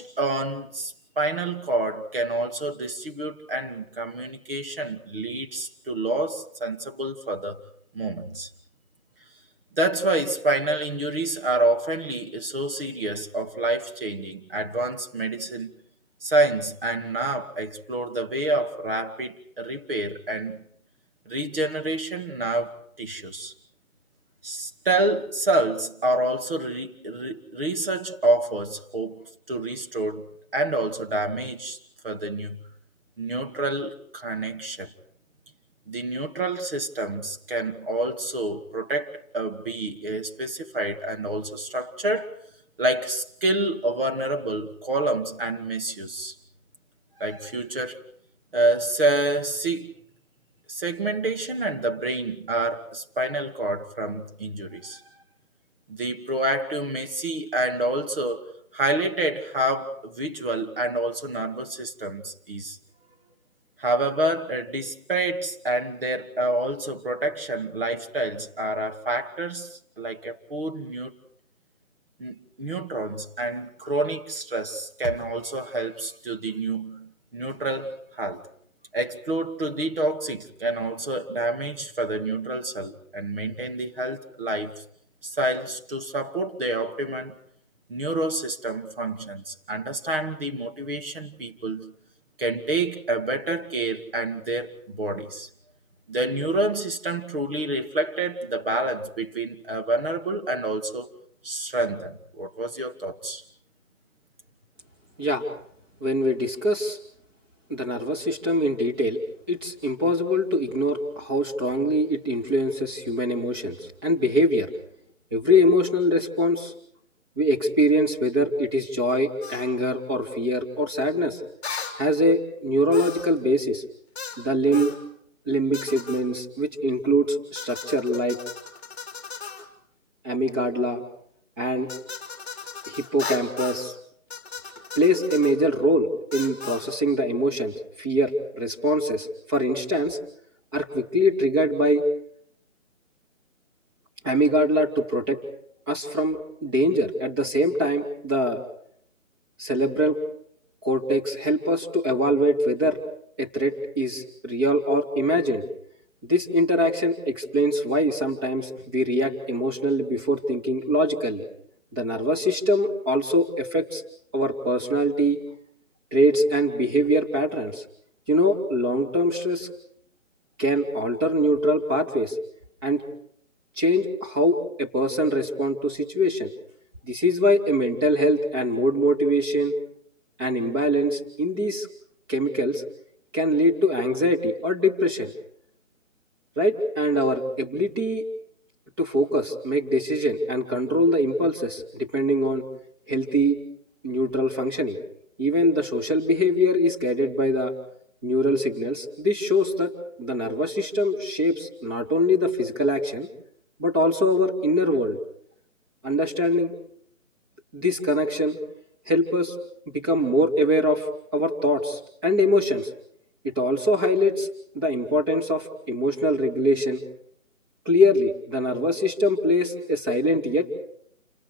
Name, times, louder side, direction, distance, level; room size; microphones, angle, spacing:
voice 1, 0.0-7.6 7.9-8.5 9.7-15.7 16.2-20.6 21.3-23.5 24.4-30.3 30.5-31.8 32.0-32.6 33.2-34.9 35.9-42.4 42.8-46.3 47.2-48.0 48.5-49.9 50.7-55.0 55.9-62.8 63.8-71.2 72.2-78.5 78.9-84.8 85.2-87.4 87.9-91.9 92.4-95.5 96.1-101.1 101.4-103.4, right 2 dB, 45° right, 2.5 m, -28 dB
voice 2, 106.0-107.0 107.7-109.2 109.5-113.8 114.0-114.7 115.3-116.7 117.4-121.4 122.0-123.8 124.4-124.9 125.4-128.4 130.2-131.0 131.6-131.9 132.9-133.9 134.9-140.2 140.7-142.0 144.2-145.4 145.9-148.6 149.6-150.2 150.8-153.0 153.4-155.6 156.2-161.5 161.9-164.0 164.3-165.4 166.1-167.8 168.3-169.7 170.6-172.4 172.8-173.0 173.8-176.5 177.0-179.7 180.4-181.9 182.3-182.8 183.3-185.3 186.6-188.2 189.0-192.6 193.1-193.6 194.0-195.0 195.4-197.7 198.2-199.9 200.2-203.3 203.8-205.2 206.0-206.7 207.7-208.6 209.1-209.5 209.9-212.9 213.4-214.5 214.7-217.0 217.8-220.7, equal, 15° right, 3.4 m, -23 dB
sound 1, 119.4-119.7 121.6-122.0 122.9-123.4 124.1-124.4 124.7-125.0 125.7-126.2 127.5-129.7 131.9-133.9 134.3-135.6 136.3-136.9, left 6 dB, 10° left, 3.0 m, -36 dB
30.0 x 28.0 x 5.0 m
figure-of-eight pair, 165°, 41 cm